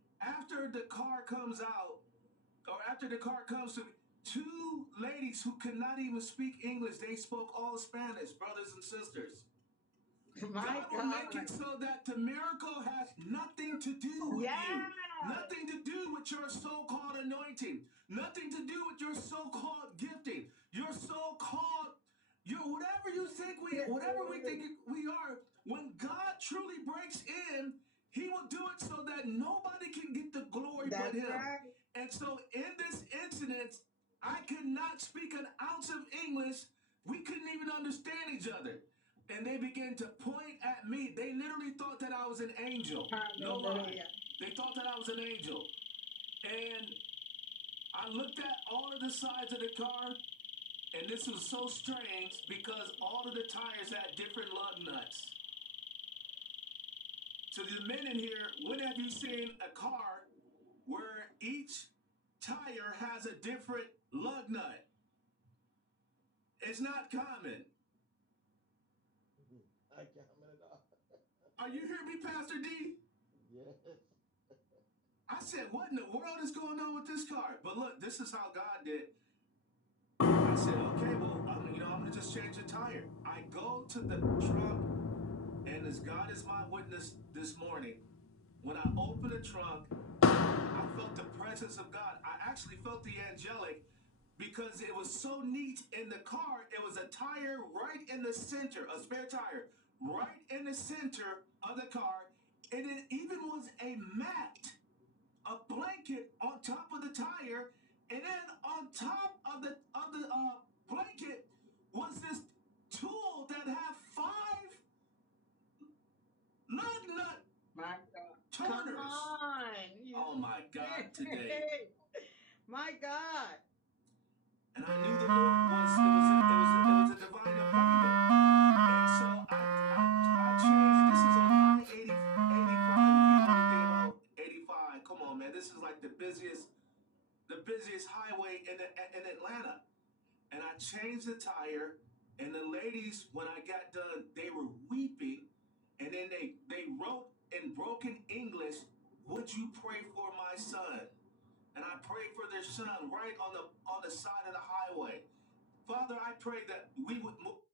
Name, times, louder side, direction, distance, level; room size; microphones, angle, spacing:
voice 1, 0.2-2.0 2.6-3.9 4.2-9.4 10.6-14.9 15.2-21.9 22.4-25.4 25.6-27.7 28.1-31.4 31.9-33.8 34.2-36.6 37.0-38.8 39.3-43.1 43.4-44.0 44.4-45.7 46.4-46.9 47.9-50.2 50.9-55.3 57.5-61.9 62.4-64.8 66.6-67.6 71.6-72.9 75.3-79.1 80.4-84.8 85.6-88.0 88.6-89.8 90.7-94.0 94.4-102.3 102.7-104.7 105.4-110.6 110.9-112.4 112.9-114.8 115.8-115.9 116.7-117.4 118.5-119.3 120.1-121.6 124.7-128.1 128.9-136.7 137.5-139.8 140.5-145.4 146.0-157.5, right 1 dB, 55° right, 2.1 m, -43 dB
voice 2, 10.3-11.5 13.6-13.8 14.2-15.5 23.7-24.6 30.8-31.7 43.1-44.1 117.7-118.3 118.6-120.2 120.8-121.9 122.1-123.6, left 2 dB, 5° left, 1.1 m, -43 dB
sound 1, 42.7-59.5, left 8 dB, 35° left, 0.9 m, -47 dB
voice 3, 69.4-70.8 71.4-72.2 73.3-74.0 74.7-74.8, right 1 dB, 25° right, 0.8 m, -59 dB
sound 2, 80.2-87.8 88.0-88.1 88.6-92.0 92.5-93.5, left 4 dB, 85° left, 0.6 m, -36 dB
sound 3, 124.8-127.1 127.5-131.8 132.1-134.1, right 9 dB, 90° right, 0.3 m, -26 dB
7.7 x 5.7 x 2.8 m
head